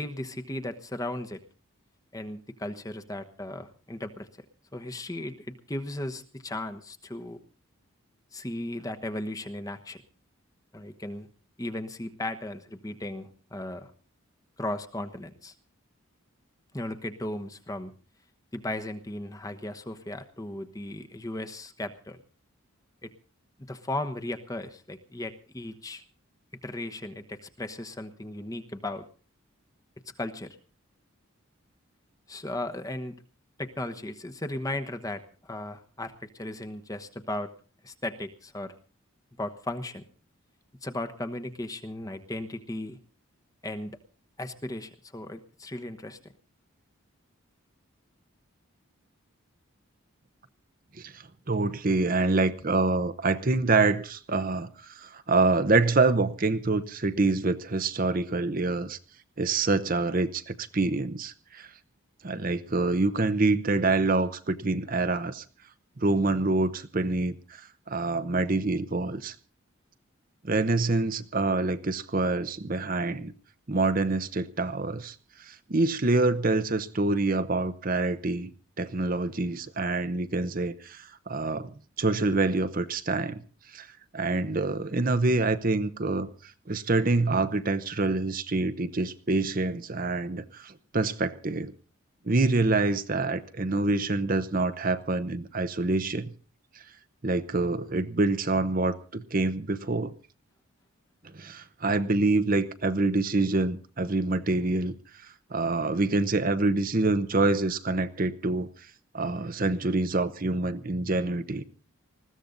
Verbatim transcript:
the city that surrounds it and the cultures that uh, interprets it. So history, it, it gives us the chance to see that evolution in action. Uh, you can even see patterns repeating uh, across continents. You know, look at domes from the Byzantine Hagia Sophia to the U S Capitol. It the form reoccurs, like yet each iteration it expresses something unique about its culture. So uh, and technology, it's, it's a reminder that uh, architecture isn't just about aesthetics or about function. It's about communication, identity, and aspiration. So it's really interesting. Totally, and like uh, I think that's uh, uh, that's why walking through cities with historical layers is such a rich experience. Uh, like uh, you can read the dialogues between eras, Roman roads beneath uh, medieval walls, Renaissance uh, like squares behind modernistic towers. Each layer tells a story about rarity, technologies, and we can say uh, social value of its time. And uh, in a way, I think uh, studying architectural history teaches patience and perspective. We realize that innovation does not happen in isolation, like uh, it builds on what came before. I believe like every decision, every material, uh, we can say every decision choice is connected to uh, centuries of human ingenuity.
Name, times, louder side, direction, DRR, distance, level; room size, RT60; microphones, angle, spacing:
voice 1, 0.0-1.4 2.1-4.3 4.7-7.4 8.3-10.0 10.7-11.3 11.6-13.9 14.6-15.5 16.7-17.9 18.5-22.2 23.0-23.1 23.7-26.0 26.6-29.1 30.2-30.6 32.3-33.2 33.6-37.5 37.8-38.7 39.4-40.0 40.8-43.0 43.6-44.0 44.4-46.3, left 1 dB, 15° left, 7 dB, 1.0 m, -36 dB
voice 2, 50.9-59.0 59.4-61.7 62.2-65.4 66.0-69.3 70.4-73.3 73.7-78.5 78.8-83.4 83.7-83.9 84.1-91.7 92.2-96.3 96.7-96.8 97.2-100.1 101.3-108.9 109.1-111.6, right 3 dB, 40° right, 11 dB, 0.8 m, -26 dB
20.5 x 15.0 x 3.9 m, 0.36 s
head